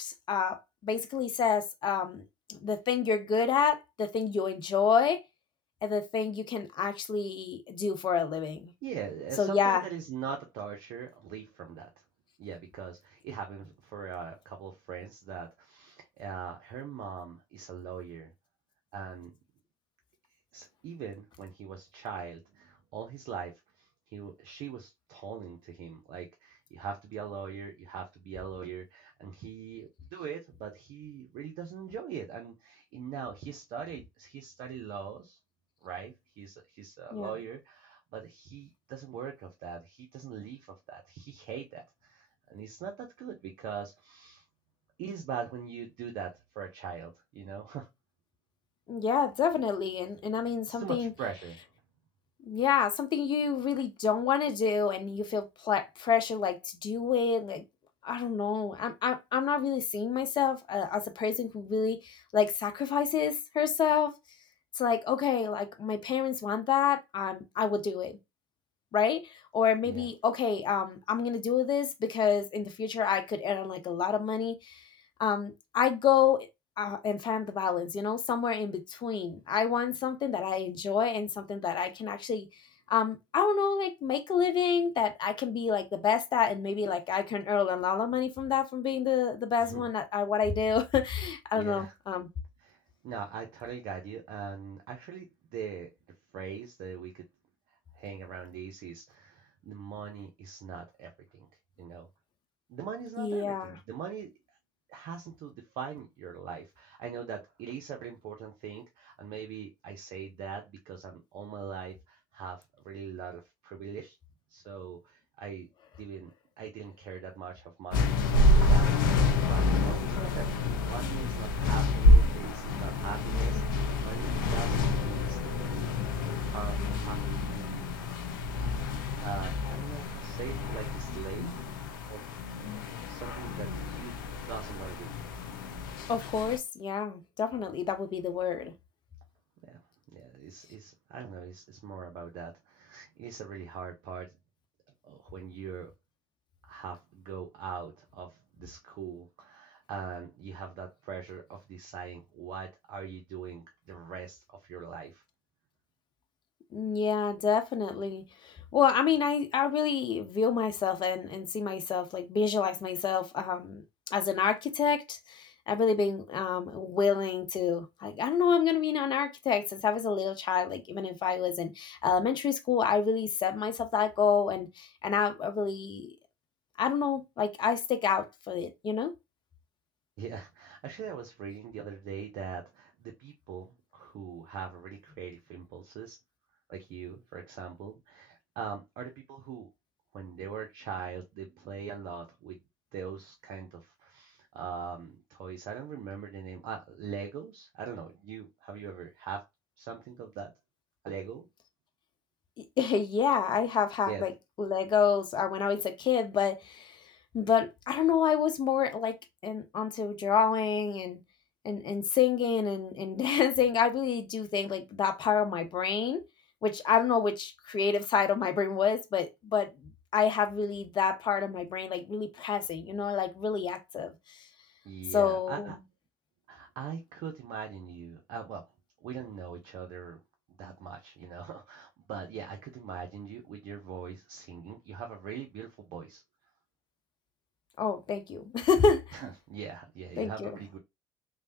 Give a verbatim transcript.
uh, basically says um, the thing you're good at, the thing you enjoy, and the thing you can actually do for a living. Yeah, uh, So something yeah, that is not a torture, leave from that. Yeah, because it happened for a couple of friends that uh, her mom is a lawyer, and s- even when he was child, all his life, he w- she was telling to him like, you have to be a lawyer, you have to be a lawyer, and he do it, but he really doesn't enjoy it. And, and now he studied he studied laws, right? He's a- he's a yeah, lawyer, but he doesn't work of that. He doesn't live of that. He hate that, and it's not that good because it is bad when you do that for a child. You know, yeah, definitely. And and I mean it's too much something, pressure. yeah, something you really don't want to do, and you feel pl- pressure like to do it. Like I don't know, I'm I'm I'm not really seeing myself uh, as a person who really like sacrifices herself. It's like okay, like my parents want that, um, I will do it, right? Or Yeah. maybe okay, um, I'm gonna do this because in the future I could earn like a lot of money. um I go uh, and find the balance, you know, somewhere in between. I want something that I enjoy and something that I can actually um I don't know, like make a living that I can be like the best at, and maybe like I can earn a lot of money from that, from being the the best one at, at what I do. I don't Yeah. know. um No, I totally got you. And actually, the the phrase that we could hang around this is the money is not everything, you know. The money is not everything. yeah, The money hasn't to define your life. I know that it is a very important thing, and maybe I say that because I'm all my life have a really lot of privilege, so I didn't I didn't care that much of money. Um, but money is not everything. Money is not happiness. Is not happiness. Money doesn't mean you are a, uh, I don't know, say like a slave of something that you doesn't want to do. of course, yeah, definitely that would be the word. Yeah, yeah, it's, it's I don't know, it's, it's more about that. It is a really hard part uh, when you have go out of the school and you have that pressure of deciding what are you doing the rest of your life. Yeah, definitely. Well, I mean, I I really view myself and and see myself, like visualize myself um as an architect. I've really been um willing to, like, I don't know, I'm gonna be an architect since I was a little child. Like even if I was in elementary school, I really set myself that goal, and and I, I really, I don't know, like I stick out for it, you know? Yeah, actually, I was reading the other day that the people who have really creative impulses, like you, for example, um, are the people who, when they were a child, they play a lot with those kind of um, toys. I don't remember the name. Uh, Legos. I don't know. You have you ever have something of that? A Lego? Yeah, I have had Yeah. like Legos uh, when I was a kid, but but I don't know, I was more like in onto drawing and and and singing and and dancing. I really do think like that part of my brain, which I don't know which creative side of my brain was, but but I have really that part of my brain like really present, you know, like really active. Yeah. I I, So I could imagine you. Uh, well, we don't know each other that much, you know, but yeah, I could imagine you with your voice singing. You have a really beautiful voice. oh, thank you. Yeah, yeah, you Thank have a you. really good.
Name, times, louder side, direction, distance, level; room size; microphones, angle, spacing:
voice 1, 0.0-2.2 2.5-5.2 5.8-8.7 9.4-9.8 37.1-37.4 48.9-51.1 52.4-57.6 58.0-64.1 64.7-68.2 68.9-74.8 75.2-76.5 76.8-82.5 82.9-92.3 103.2-103.8 136.1-138.7 156.7-176.2 176.8-179.1 202.8-204.3 204.6-207.0 207.3-209.2 209.4-211.2 211.6-216.2 216.6-219.7 220.1-224.4 225.1-225.8 237.8-239.1 240.2-240.5, left 7 dB, 45° left, 0.7 m, -28 dB
voice 2, 8.8-11.9 12.4-18.3 18.9-19.4 20.5-35.4 35.8-44.4 45.0-47.9 50.7-51.6 69.8-70.1 89.6-89.9 91.5-91.9 92.6-95.3 95.5-95.9 96.3-97.2 97.7-101.5 101.8-102.1 102.7-104.3 104.9-114.2 114.5-115.7 116.0-116.3 116.6-118.1 118.6-120.5 120.8-127.9 129.2-131.7 132.0-132.3 132.6-134.1 134.5-135.1 139.6-139.8 140.1-144.3 145.0-145.9 146.6-155.2 180.2-186.2 186.7-189.7 190.1-192.6 192.9-199.5 199.8-200.5 201.0-201.5 204.1-204.2 224.8-225.8 226.5-228.6 229.0-230.2 230.5-236.2 239.1-240.8, right 7 dB, 65° right, 0.6 m, -42 dB
sound 1, 117.9-136.6, left 2 dB, 85° left, 0.4 m, -28 dB
3.2 x 2.1 x 2.5 m
hypercardioid pair, 60°, 11 cm